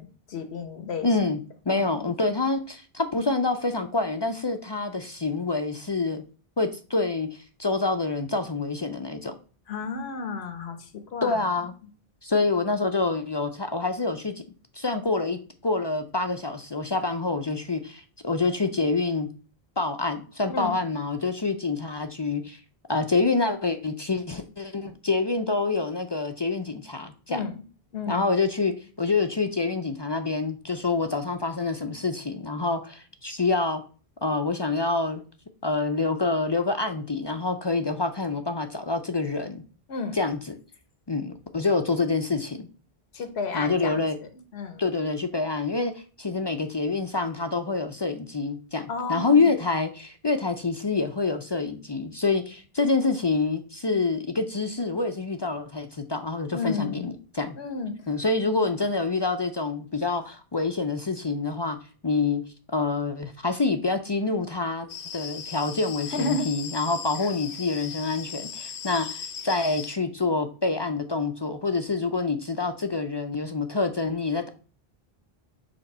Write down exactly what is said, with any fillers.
疾病类型的。嗯，没有，嗯，对他，他不算到非常怪人，但是他的行为是会对周遭的人造成危险的那一种。啊，好奇怪对哦。啊，所以我那时候就有才，我还是有去检虽然过了一过了八个小时，我下班后我就去我就去捷运报案，算报嗯案吗？我就去警察局，呃，捷运那里其实捷运都有那个捷运警察这样。嗯然后嗯我就去，我就有去捷运警察那边，就说我早上发生了什么事情，然后需要呃，我想要呃留个留个案底，然后可以的话，看有没有办法找到这个人，这嗯，样子，嗯，我就有做这件事情，去备然后就案这留了，样子。嗯，对对对，去备案，因为其实每个捷运上它都会有摄影机这样，然后月哦，台月台其实也会有摄影机，所以这件事情是一个知识，我也是遇到了我才知道，然后我就分享给嗯你这样。嗯嗯，所以如果你真的有遇到这种比较危险的事情的话，你呃还是以不要激怒他的条件为前提，然后保护你自己的人身安全。那再去做备案的动作，或者是如果你知道这个人有什么特征，你也在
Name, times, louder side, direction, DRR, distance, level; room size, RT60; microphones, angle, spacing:
voice 1, 0.0-1.1 1.7-2.1 9.7-10.8 11.1-11.3 20.5-20.7 27.3-27.6 27.9-28.2 39.9-40.2 43.1-44.0 44.5-44.8 48.9-49.5 56.5-57.1 57.6-57.9 66.1-66.5, left 4 dB, 90° left, 8 dB, 1.2 m, -32 dB
voice 2, 1.0-6.2 6.6-9.3 11.2-11.7 12.2-14.3 14.7-19.3 19.8-22.6 22.9-27.4 28.0-33.8 34.2-35.2 35.6-39.6 40.1-40.4 41.1-42.7 43.5-44.2 44.8-57.6 58.1-61.8 62.0-62.4 62.7-74.5, left 3 dB, 35° left, 7 dB, 0.4 m, -27 dB
sound 1, 64.9-70.0, left 7 dB, 60° left, 0.8 m, -38 dB
6.8 x 2.9 x 5.4 m, 0.38 s
omnidirectional pair, 1.0 m